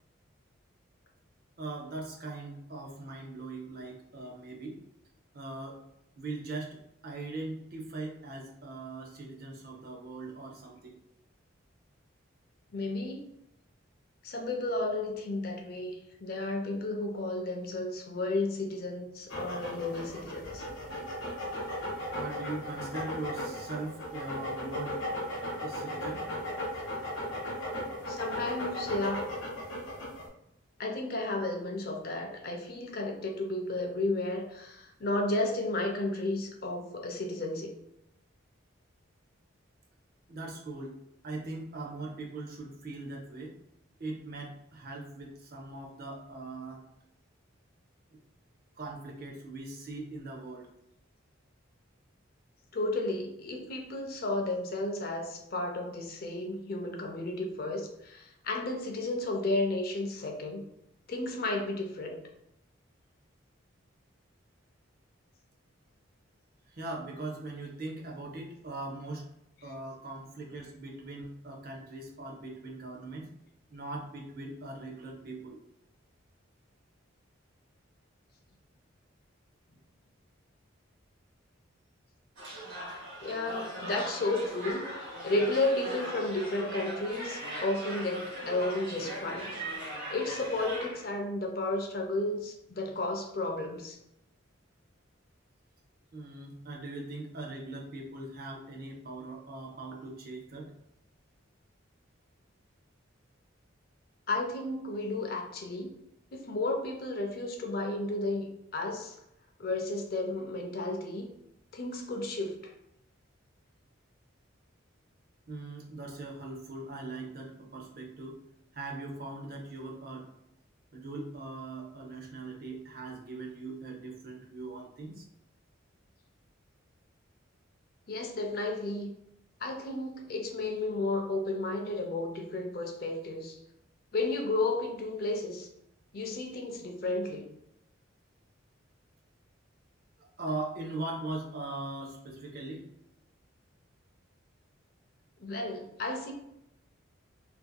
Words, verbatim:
Uh, that's kind of mind blowing. Like uh, maybe uh, we'll just identify as uh, citizens of the world or something. Some people already think that way. There are people who call themselves world citizens or global citizens. But do you consider yourself a world citizen? Sometimes, yeah, I think I have elements of that. I feel connected to people everywhere, not just in my countries of citizenship. That's cool. I think uh, more people should feel that way. It might help with some of the uh, conflicts we see in the world. Totally. If people saw themselves as part of the same human community first and then citizens of their nations second, things might be different. Yeah, because when you think about it, uh, most uh, conflicts between uh, countries or between governments, not between uh, regular people. Yeah, that's so true. Regular people from different countries often get along just fine. It's the politics and the power struggles that cause problems. Mm, uh, do you think uh, regular people have any power uh, power to change that? I think we do actually. If more people refuse to buy into the us versus them mentality, things could shift. Mm, that's uh, helpful. I like that perspective. Have you found that your uh, dual uh, uh, nationality has given you a different view on things? Yes, definitely. I think it's made me more open minded about different perspectives. When you grow up in two places, you see things differently. Uh, in what was uh, specifically? Well, I see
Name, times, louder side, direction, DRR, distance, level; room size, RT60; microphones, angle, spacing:
voice 1, 1.6-4.8 5.3-5.8 6.2-6.8 7.0-11.0 22.1-25.0 25.6-26.3 40.3-41.0 41.2-43.5 44.0-46.8 48.8-50.7 66.7-69.3 69.6-73.3 73.7-75.6 96.1-100.7 115.5-118.4 118.7-120.3 120.9-125.2 140.4-142.9, right 2 dB, 50° right, -1 dB, 0.6 m, -40 dB
voice 2, 12.7-13.3 14.2-20.7 28.1-29.3 30.8-37.7 52.7-60.7 61.1-62.3 83.2-84.9 85.2-89.5 90.1-94.0 104.3-106.0 106.3-109.2 109.6-111.3 111.7-112.7 128.1-129.1 129.6-133.6 134.1-135.7 136.1-137.6 145.4-146.3, left 2 dB, 50° left, 3 dB, 0.4 m, -33 dB
sound 1, 19.3-30.3, left 1 dB, 70° left, 0.9 m, -36 dB
sound 2, 82.4-91.1, right 1 dB, 85° right, 1.3 m, -40 dB
2.7 x 2.6 x 2.2 m, 0.81 s
head